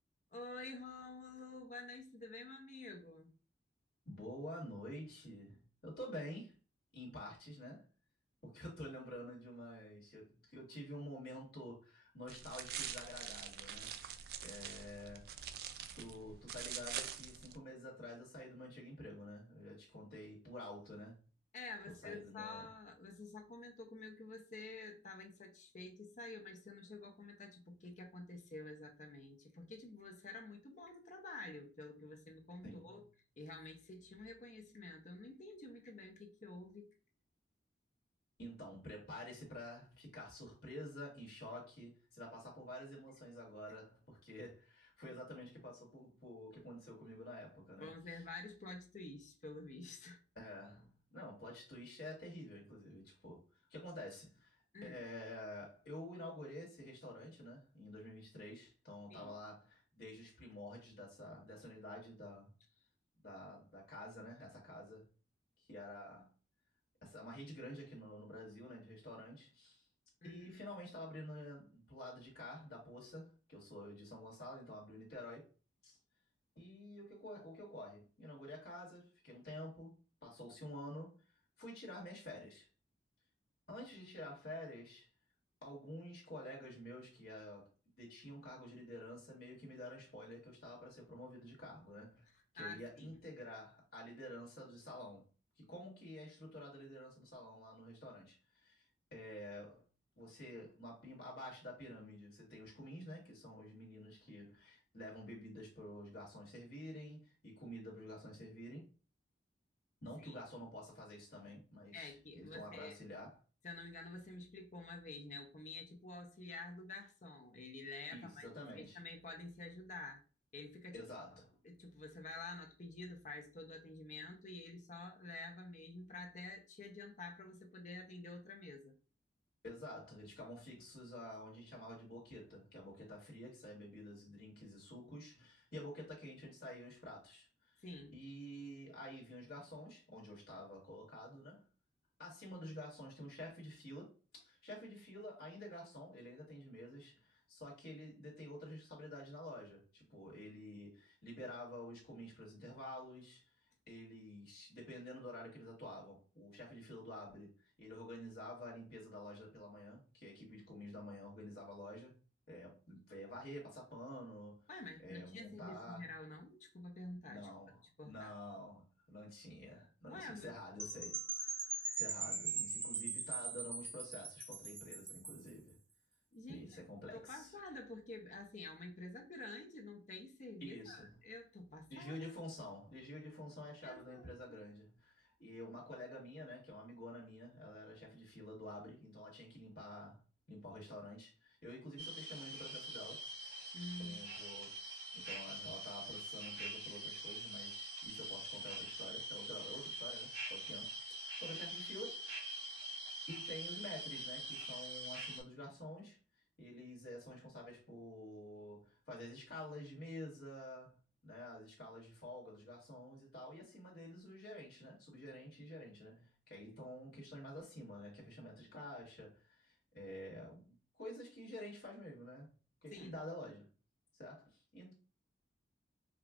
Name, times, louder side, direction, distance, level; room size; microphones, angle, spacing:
voice 1, 0.3-3.3 21.5-33.0 33.4-36.9 47.8-50.2 54.7-55.0 59.1-59.3 70.2-70.5 92.6-93.2 110.2-110.3 111.9-113.0 113.6-118.5 118.7-120.2 120.5-121.1 121.6-128.9 137.8-138.2 164.7-167.7 168.0-168.3 170.1-170.6 176.3-176.8 177.1-182.3 183.8-184.6 193.7-194.2 222.9-223.2, left 2 dB, 45° left, 0.6 m, -50 dB
voice 2, 4.0-6.5 6.9-7.9 8.4-14.0 14.4-15.3 16.0-21.2 21.8-22.7 32.6-33.1 38.4-48.2 50.3-53.4 53.7-62.5 63.2-65.1 65.6-66.3 67.0-69.8 70.2-75.5 75.8-76.0 76.5-79.9 80.2-81.1 81.6-82.7 83.7-85.1 85.6-87.7 88.0-95.3 95.6-98.9 99.1-99.8 100.2-108.8 110.0-113.3 118.1-119.0 120.9-121.5 129.6-137.8 138.1-141.6 142.2-153.4 153.9-162.2 162.5-164.6 165.0-166.0 167.3-171.6 171.9-175.8 176.5-177.5 180.6-181.2 181.9-190.2 190.5-193.2 194.0-194.8 195.1-202.2 203.3-206.2 206.6-211.0 211.2-222.5 222.8-223.7 224.1-224.9, left 1 dB, 60° left, 1.6 m, -50 dB
sound 1, 12.3-17.6, right 9 dB, 60° right, 0.3 m, -45 dB
Percussion / Wind chime, 170.8-175.5, right 4 dB, 15° right, 0.6 m, -41 dB
sound 2, 192.0-205.4, right 1 dB, 85° right, 1.8 m, -45 dB
5.0 x 2.3 x 2.4 m
head